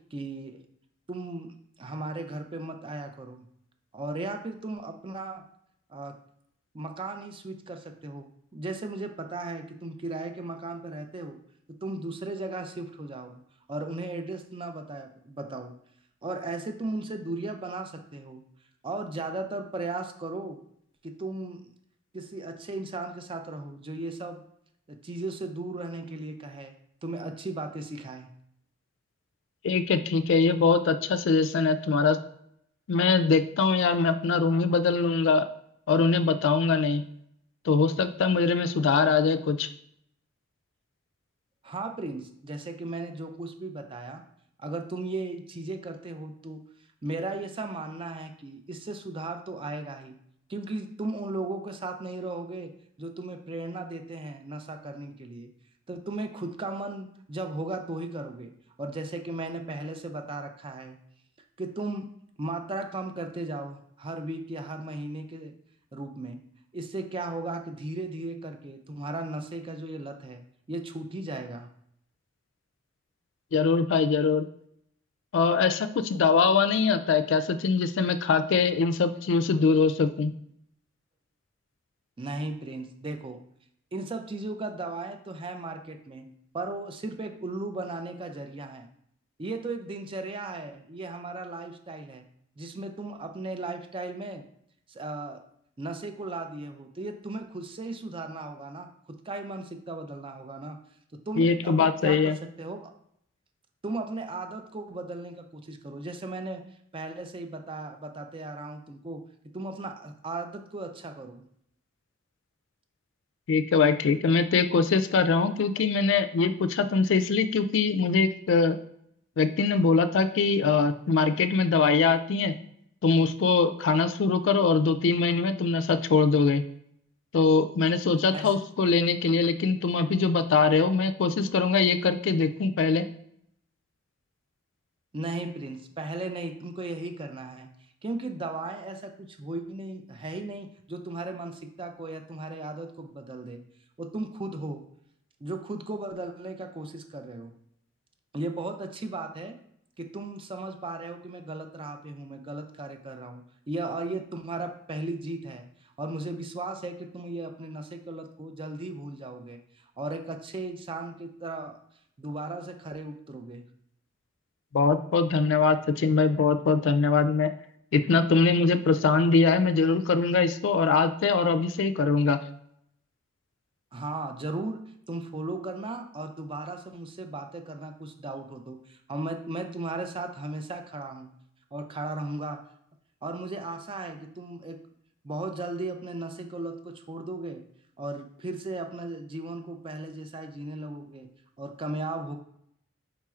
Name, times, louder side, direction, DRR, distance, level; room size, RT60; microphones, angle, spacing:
voice 1, 0.1-0.6 1.1-3.5 3.9-5.4 5.9-6.2 6.7-11.4 11.7-13.4 13.7-15.7 16.2-18.4 18.8-20.6 21.0-21.6 22.1-24.4 24.9-26.7 27.0-28.3 41.6-44.2 44.6-46.6 47.0-50.2 50.5-52.7 53.0-55.5 55.9-58.5 58.8-61.0 61.6-62.1 62.4-65.5 65.9-66.4 66.7-70.4 70.7-71.7 82.2-83.4 83.9-88.9 89.4-92.3 92.6-94.4 94.9-95.4 95.8-100.8 101.1-102.9 103.8-106.6 106.9-109.2 109.5-111.5 128.3-128.5 135.1-137.7 138.0-143.6 144.0-144.8 145.4-147.5 148.3-149.6 150.0-159.6 160.0-161.7 162.2-163.6 173.9-174.8 175.1-181.3 181.7-182.6 183.2-184.8 185.2-187.7 188.0-191.3 191.6-192.4, right 2 dB, 30° right, 6 dB, 0.5 m, -36 dB
voice 2, 29.6-32.2 32.9-35.4 35.9-37.0 37.7-39.7 73.5-74.4 75.3-80.3 101.4-102.4 113.5-118.8 119.4-122.5 123.0-126.6 127.3-133.1 164.7-167.5 167.9-172.4, left 4 dB, 70° left, 11 dB, 0.4 m, -23 dB
5.0 x 4.3 x 2.4 m, 0.70 s
head